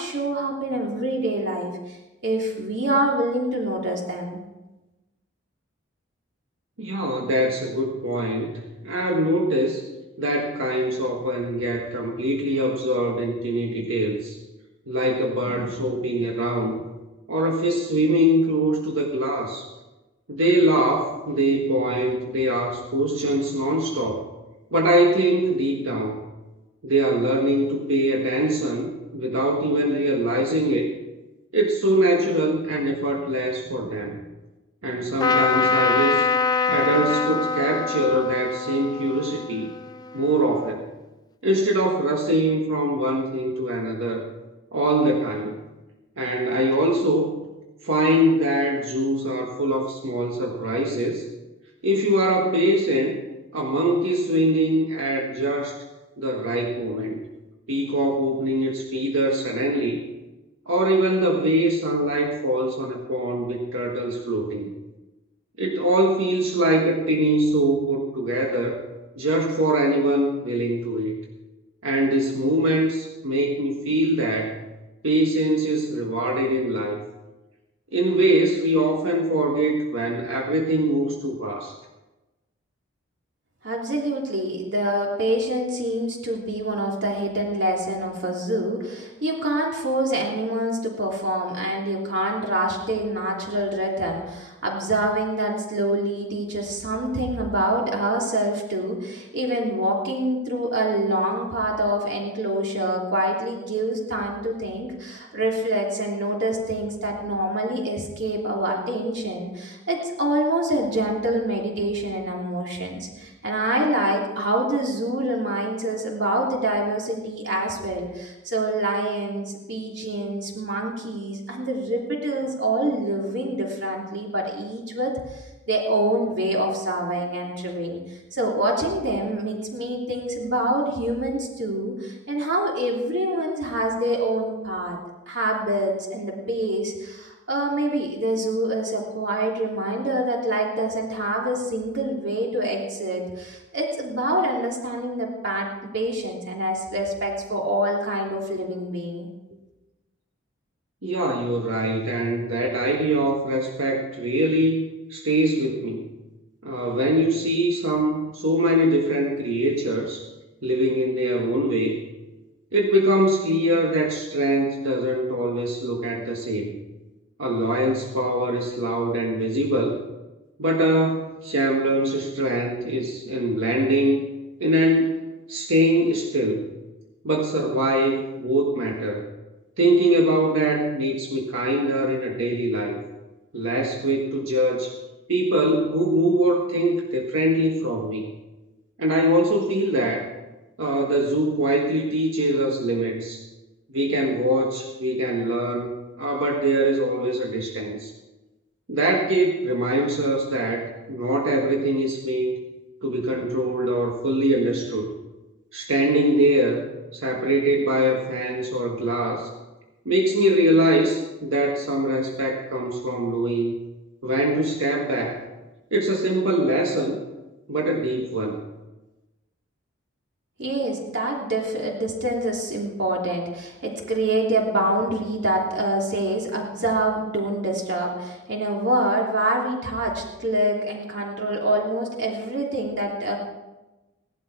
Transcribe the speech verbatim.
show up in everyday life if we are willing to notice them. Yeah, that's a good point. I've noticed that crimes often get completely absorbed in tiny details, like a bird floating around or a fish swimming close to the glass. They laugh, they point, they ask questions non-stop. But I think deep down, they are learning to pay attention without even realizing it. It's so natural and effortless for them. And sometimes I wish adults could capture that same curiosity more often instead of rushing from one thing to another all the time. And I also find that zoos are full of small surprises. If you are a patient, a monkey swinging at just the right moment, peacock opening its feathers suddenly, or even the way sunlight falls on a pond with turtles floating. It all feels like a tiny show put together just for anyone willing to it. And these moments make me feel that patience is rewarded in life in ways we often forget when everything moves too fast. Absolutely. The patience seems to be one of the hidden lesson of a zoo. You can't force animals to perform and you can't rush their natural rhythm. Observing that slowly teaches something about ourselves too. Even walking through a long path of enclosure quietly gives time to think, reflect, and notice things that normally escape our attention. It's almost a gentle meditation in emotions. And I like how the zoo reminds us about the diversity as well. So, lions, pigeons, monkeys, and the reptiles all living differently, but each with their own way of surviving and thriving. So, watching them makes me think about humans too, and how everyone has their own path, habits, and the pace. Uh, maybe the zoo is a quiet reminder that life doesn't have a single way to exit. It's about understanding the pat- patience and has respects for all kind of living being. Yeah, you're right. And that idea of respect really stays with me. Uh, when you see some so many different creatures living in their own way, it becomes clear that strength doesn't always look at the same. A lion's power is loud and visible, but a champion's strength is in blending in and staying still. But survive both matter. Thinking about that makes me kinder in a daily life, less quick to judge people who move or think differently from me. And I also feel that uh, the zoo quietly teaches us limits. We can watch, we can learn, uh, but there is always a distance. That gap reminds us that not everything is meant to be controlled or fully understood. Standing there, separated by a fence or glass, makes me realize that some respect comes from knowing when to step back. It's a simple lesson, but a deep one. Yes, that dif- distance is important. It's create a boundary that uh, says observe, don't disturb. In a world where we touch, click, and control almost everything that uh,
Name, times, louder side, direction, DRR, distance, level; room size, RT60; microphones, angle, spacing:
voice 1, 0.0-2.0 2.2-4.4 83.6-128.0 128.3-135.0 135.3-145.7 145.9-149.3 220.6-233.4, right 1 dB, 60° right, -1 dB, 3.1 m, -26 dB
voice 2, 6.8-9.8 10.2-14.4 14.9-16.8 17.3-19.7 20.3-24.3 24.7-26.2 26.8-30.9 31.5-34.2 34.8-36.3 36.7-39.7 40.1-40.8 41.4-44.2 44.7-45.6 46.2-47.4 47.8-51.2 51.8-53.2 53.5-55.8 56.2-57.2 57.7-60.0 60.7-64.7 65.6-68.8 69.2-71.1 71.8-74.6 75.0-77.0 77.9-81.7 151.0-156.1 156.6-160.2 160.6-162.0 162.7-166.8 167.4-170.0 170.6-174.2 174.6-176.6 177.2-179.2 179.8-183.0 183.5-185.0 185.3-188.2 189.0-190.3 190.8-193.4 193.9-198.1 198.9-202.6 203.0-205.1 205.7-206.8 207.1-209.5 210.1-213.7 214.2-215.4 215.9-217.2 217.7-218.6, right 1 dB, 90° right, 0 dB, 1.6 m, -23 dB
Trumpet, 35.2-40.7, left 4 dB, 20° left, 0.4 m, -24 dB
17.0 x 12.0 x 4.7 m, 1.1 s
head